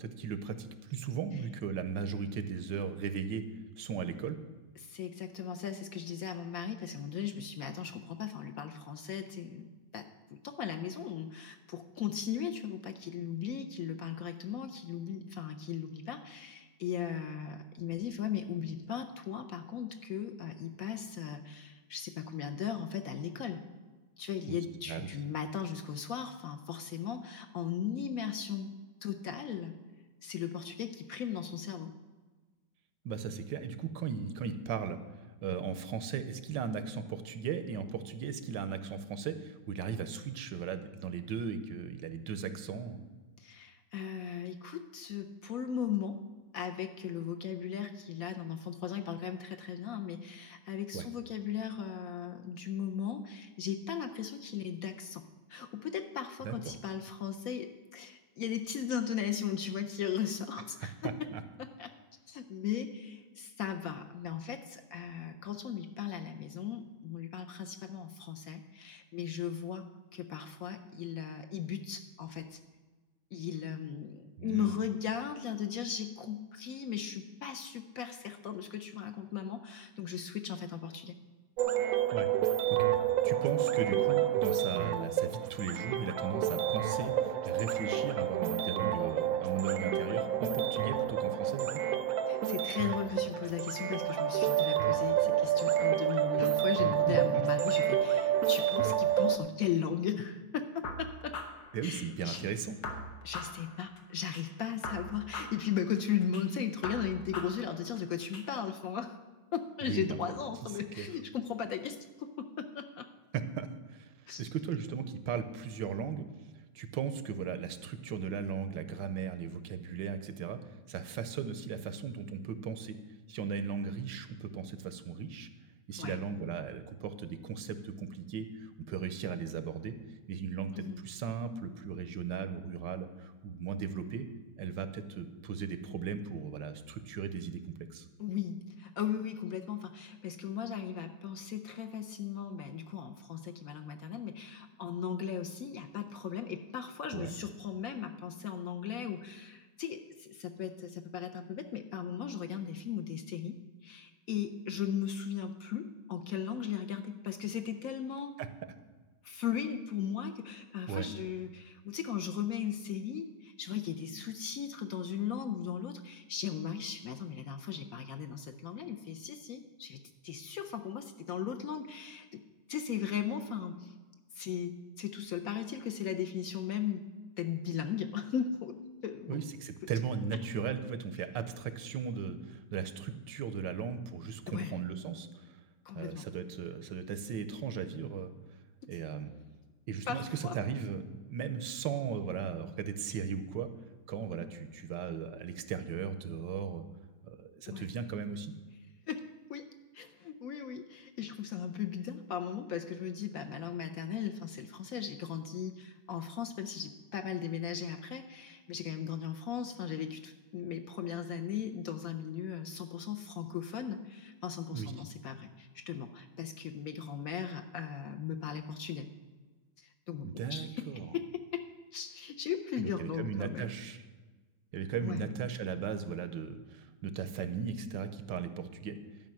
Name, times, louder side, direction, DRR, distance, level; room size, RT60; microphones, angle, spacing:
voice 1, 0.0-3.5 3.8-4.4 24.5-24.6 24.9-25.1 33.0-35.0 35.4-43.0 50.9-51.1 56.4-56.7 60.8-61.4 74.4-74.8 82.1-82.8 83.2-91.7 96.4-96.5 97.1-97.2 101.7-102.8 109.8-110.2 111.0-111.1 113.3-114.1 114.4-116.3 116.7-120.6 120.9-123.0 123.3-125.5 125.9-130.0 130.3-134.3 134.6-138.1 147.1-147.3 158.4-158.5 160.9-161.1 179.3-185.6 185.9-188.3 188.9-189.3 189.9-191.0 191.3-193.7 194.1-196.8 197.2-198.5 214.7-214.9 220.2-221.1 222.8-224.0 224.7-229.0, right 7 dB, 90° right, 11 dB, 1.4 m, -37 dB
voice 2, 4.8-10.0 10.4-23.6 24.2-28.7 29.0-29.7 30.2-31.9 43.4-46.2 46.5-55.2 55.5-61.3 61.6-61.9 62.3-69.9 70.1-72.6 73.3-81.1 92.3-101.4 101.8-102.4 103.2-109.2 109.5-113.1 114.3-114.5 126.0-126.2 130.7-131.0 138.2-153.6 153.8-158.3 159.2-172.4 172.7-173.9 174.3-177.0 177.4-178.7 179.0-179.4 184.5-184.7 185.9-186.3 190.1-190.5 197.7-197.9 199.1-199.7 199.9-219.1 220.1-221.6 221.9-223.7 225.0-225.3, left 9 dB, 70° left, 6 dB, 0.9 m, -37 dB
sound 1, 81.6-99.4, right 12 dB, 70° right, 0.9 m, -29 dB
sound 2, 100.8-102.4 102.8-104.4 104.8-106.4 106.8-108.4, left 3 dB, 90° left, 1.8 m, -42 dB
11.5 x 5.4 x 7.5 m, 1.3 s
omnidirectional pair, 1.9 m